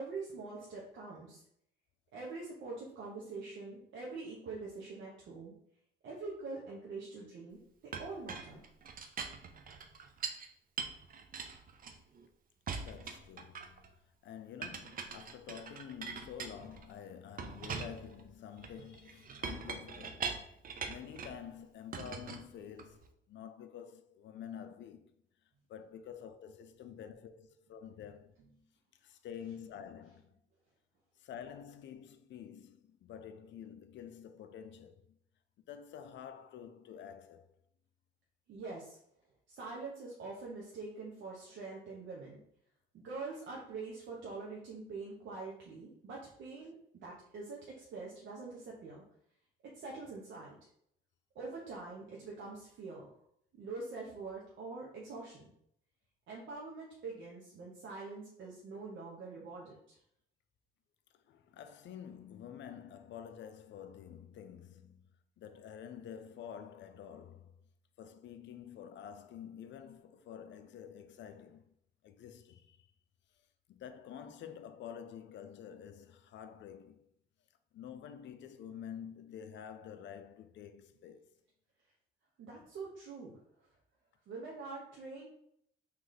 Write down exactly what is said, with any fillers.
Every small step counts. Every supportive conversation, every equal decision at home, every girl encouraged to dream, they all matter. That's true. And you know, after talking so long, I am realizing something. Many times, empowerment fails not because women are weak, but because of the system benefits from them staying silent. Silence keeps peace, but it kill, kills the potential. That's a hard truth to accept. Yes, silence is often mistaken for strength in women. Girls are praised for tolerating pain quietly, but pain that isn't expressed doesn't disappear. It settles inside. Over time, it becomes fear, low self worth, or exhaustion. Empowerment begins when silence is no longer rewarded. I've seen women apologize for the things that aren't their fault at all, for speaking, for asking, even f- for ex- exciting, existing. That constant apology culture is heartbreaking. No one teaches women they have the right to take space. That's so true. Women are trained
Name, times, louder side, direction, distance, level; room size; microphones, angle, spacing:
voice 1, 0.0-1.4 2.1-5.5 6.0-8.6 38.5-39.0 39.5-42.4 42.9-46.7 47.0-49.0 49.7-50.5 51.3-53.1 53.5-55.5 56.3-60.0 82.4-83.4 84.3-85.3, right 3 dB, 75° right, 0.9 m, -44 dB
Chink clink, 7.9-10.5 10.8-12.3 12.7-13.9 14.6-16.9 17.4-21.4 21.9-23.1, right 5 dB, 45° right, 0.6 m, -42 dB
voice 2, 12.8-13.9 14.2-20.4 20.8-25.1 25.7-28.3 29.0-30.4 31.2-35.2 35.6-37.5 61.1-65.1 65.4-67.6 68.0-71.8 72.0-72.9 73.7-77.1 77.7-81.3 82.6-82.7, left 8 dB, 65° left, 0.5 m, -49 dB
3.2 x 3.0 x 3.9 m
cardioid pair, 90°, 20 cm